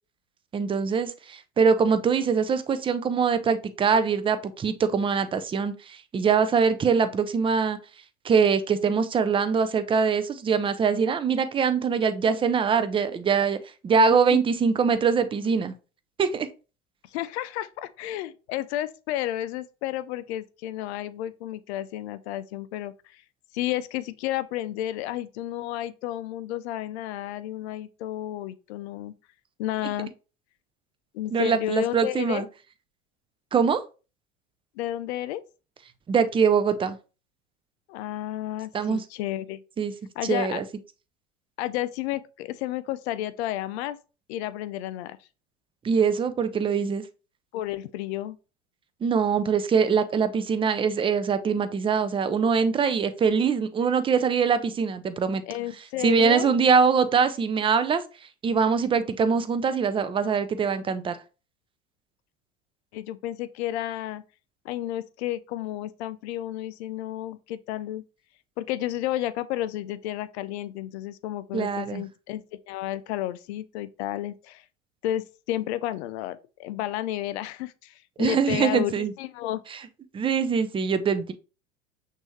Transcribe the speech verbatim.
Entonces, pero como tú dices, eso es cuestión como de practicar, ir de a poquito, como la natación, y ya vas a ver que la próxima que, que estemos charlando acerca de eso, tú ya me vas a decir, ah, mira que Antonio, ya, ya sé nadar, ya, ya, ya hago veinticinco metros de piscina. Eso espero, eso espero porque es que no, ahí voy con mi clase de natación, pero sí, es que si quiero aprender, ay, tú no, hay todo el mundo sabe nadar y uno ahí todo, y tú no, nada, en No, la- serio, ¿de las dónde próximas. eres? ¿Cómo? ¿De dónde eres? De aquí de Bogotá. Ah, sí, Estamos, chévere. sí, sí, Allá, chévere, a- así. allá sí me, se me costaría todavía más ir a aprender a nadar ¿Y eso por qué lo dices? por el frío. No, pero es que la, la piscina es, eh, o sea, climatizada, o sea, uno entra y es feliz, uno no quiere salir de la piscina, te prometo. ¿En Si vienes un serio? día a Bogotá, si me hablas y vamos y practicamos juntas y vas a, vas a ver que te va a encantar. Eh, Yo pensé que era, ay, no, es que como es tan frío, uno dice, no, ¿qué tal? Porque yo soy de Boyacá, pero soy de tierra caliente, entonces como que uno se Claro. se enseñaba el calorcito y tales. Entonces siempre cuando no va a la nevera, le pega Sí, durísimo. sí, sí, sí, yo te entiendo.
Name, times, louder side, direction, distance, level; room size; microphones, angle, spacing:
voice 1, 0.5-7.8 8.2-15.7 16.2-16.5 31.3-32.5 33.5-33.8 36.1-37.0 38.7-39.0 39.8-39.9 40.3-40.6 45.8-47.0 49.0-55.4 56.0-58.0 58.4-61.2 71.5-72.0 78.2-79.1 79.7-79.8 80.1-81.3, right 6 dB, 15° right, 0.4 m, -23 dB
voice 2, 17.1-22.9 23.5-29.1 29.6-30.1 31.1-32.5 34.8-35.4 37.9-39.6 40.2-40.6 41.6-44.0 44.3-45.2 47.5-48.4 55.5-56.6 62.9-64.2 64.6-68.0 68.6-74.6 75.0-79.6, left 13 dB, 60° left, 0.6 m, -32 dB
6.1 x 2.7 x 3.2 m
hypercardioid pair, 80°, 37 cm